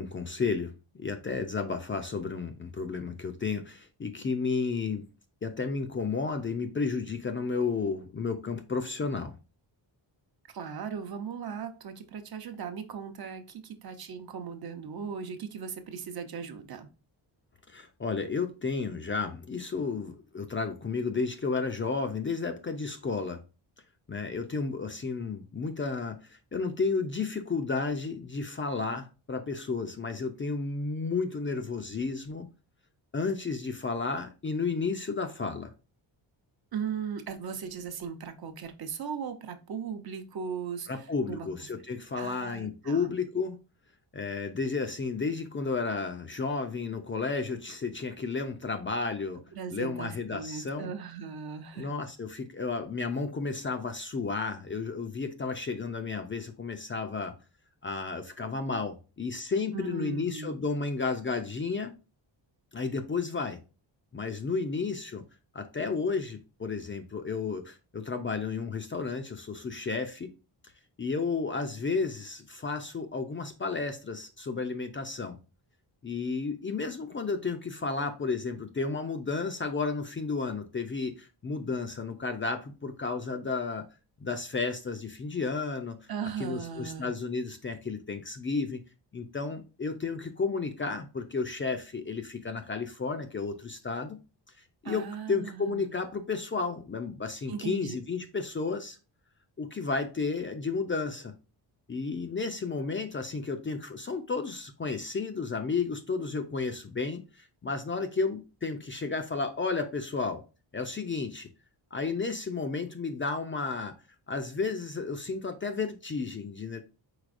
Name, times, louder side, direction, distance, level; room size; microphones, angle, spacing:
voice 1, 0.0-5.0 5.4-9.4 17.7-23.4 24.1-32.5 33.1-35.7 40.9-43.6 44.1-49.4 49.7-50.9 51.8-57.4 57.8-62.0 62.7-63.6 64.1-65.2 65.5-70.3 71.0-75.4 76.0-83.9 84.2-86.0 86.4-88.8 89.1-94.2 94.8-99.0 99.6-101.3 101.9-110.4 110.7-111.5 111.9-113.9 114.3-116.8, left 4 dB, 30° left, 0.4 m, -32 dB
voice 2, 10.5-16.9 36.7-41.5 42.2-43.1 49.5-51.9 59.7-60.5 86.1-87.1 94.8-96.0 97.5-98.0, right 7 dB, 55° right, 0.7 m, -38 dB
4.8 x 4.0 x 2.5 m
wide cardioid pair, 125°, 45 cm